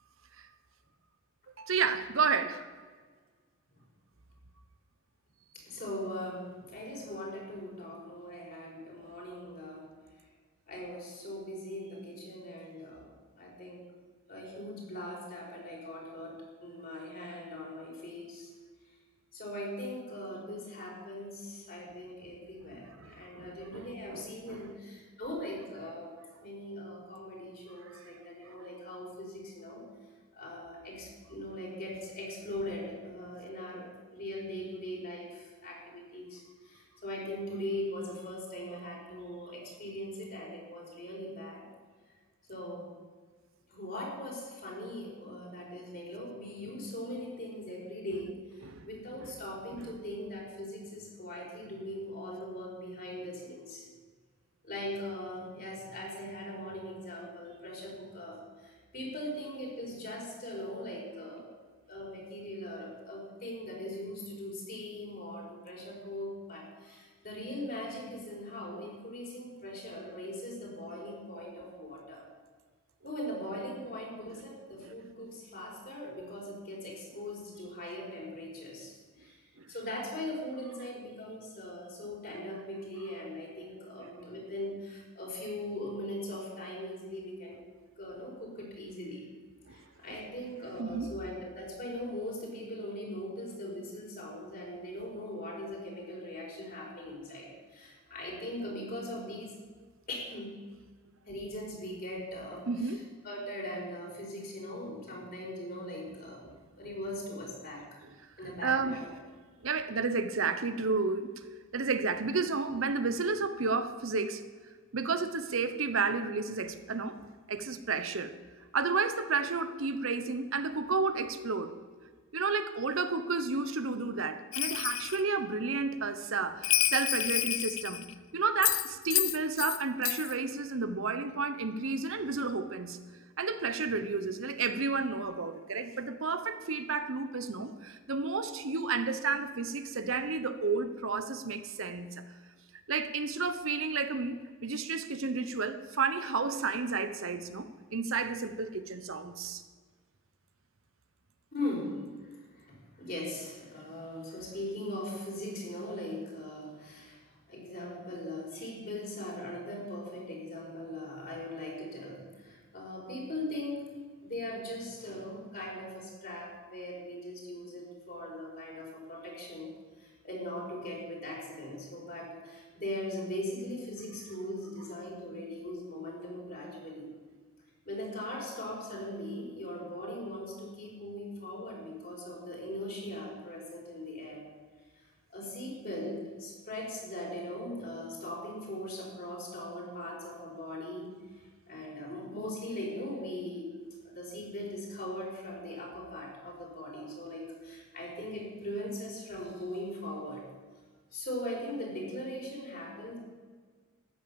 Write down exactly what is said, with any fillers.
So yeah, go ahead. So um, I just wanted to talk. No, I had a morning. Uh, I was so busy in the kitchen, and uh, I think a huge blast happened. I got hurt in my hand on my face. So I think uh, this happens. I think everywhere, and uh, generally I've seen in no like uh, many uh, comedy shows like that. You know, like how physics, you know, uh, ex- you know, like gets exploded uh, in our real day to day life activities. So I think today it was the first time I had to experience it, and it was really bad. So what was funny uh, that is like look, we use so many things every day without stopping to think that physics is quietly doing all the work behind the scenes. Like uh, yes, as I had a morning example, pressure cooker, people think it is just you know like uh, a material or a, a thing that is used to do steam or to pressure cook, but the real magic is in how increasing pressure raises the boiling point of water. No, when the boiling point goes up, the food cooks faster because it gets exposed to higher temperatures. So that's why the food inside becomes uh, so tender quickly, and I think um, within a few minutes of time, easily we can uh, no, cook it easily. I think uh, so, and that's why no most people only notice the whistle sounds and they don't know what is the chemical reaction happening inside. I think because of these reasons we get uh, Mm-hmm. hurted, and uh, physics, you know, sometimes you know like uh, reverse to us back in a bad Um, way. yeah, I mean, that is exactly true. That is exactly because you know, when the whistle is of pure physics, because it's a safety valve releases ex- you know, excess pressure. Otherwise, the pressure would keep rising and the cooker would explode. You know, like older cookers used to do, do that, and it's actually a brilliant uh, self-regulating system. You know that steam builds up and pressure rises, and the boiling point increases and whistle opens, and the pressure reduces. Like everyone know about it, correct? But the perfect feedback loop is no. The most you understand the physics, suddenly the whole process makes sense. Like instead of feeling like a mysterious kitchen ritual, funny how science hides, no, inside the simple kitchen sounds. Hmm. Yes. Uh, so speaking of physics, you know, like uh, example, uh, seat belts are another perfect example. Uh, I would like to tell. Uh, people think they are just you know kind of a strap where we just use it for the kind of a protection and not to get with accidents. So, but there's basically physics tools designed to reduce momentum gradually. When the car stops suddenly, your body wants to keep moving forward because of the inertia present in the air. A seat belt spreads that you know uh, stopping force across stronger parts of our body, and uh, m- mostly like no we the seat belt is covered from the upper part of the body. So like I think it prevents us from going forward. So I think the declaration happens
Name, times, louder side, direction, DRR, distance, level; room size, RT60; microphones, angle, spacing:
voice 1, 1.6-2.7 23.0-24.7 27.9-28.1 48.6-48.9 49.2-49.3 74.8-74.9 79.6-79.7 89.7-89.8 90.1-90.2 90.8-91.1 102.7-103.1 108.6-109.0 109.6-111.3 111.7-114.4 114.9-117.2 117.5-118.3 118.7-121.8 122.3-128.1 128.3-133.0 133.4-142.2 142.9-149.6, right 4 dB, 80° right, 10 dB, 1.0 m, -32 dB
voice 2, 5.6-9.9 10.7-13.8 14.3-16.4 16.6-18.5 19.3-26.1 26.4-29.9 30.3-41.7 42.5-42.9 43.7-53.9 54.6-61.5 61.9-72.2 73.0-79.3 79.7-87.6 88.0-89.3 89.7-99.5 100.1-100.6 101.3-106.5 106.8-107.8 108.4-109.1 151.5-163.9 164.2-169.7 170.0-177.1 177.8-184.5 184.9-193.7 194.0-200.4 201.1-203.2, left 1 dB, 45° left, -2 dB, 5.1 m, -40 dB
Bell, 124.5-125.2 126.6-128.1 128.6-129.8 130.0-130.3, left 15 dB, 80° left, 0.6 m, -29 dB
14.0 x 10.0 x 7.1 m, 1.5 s
head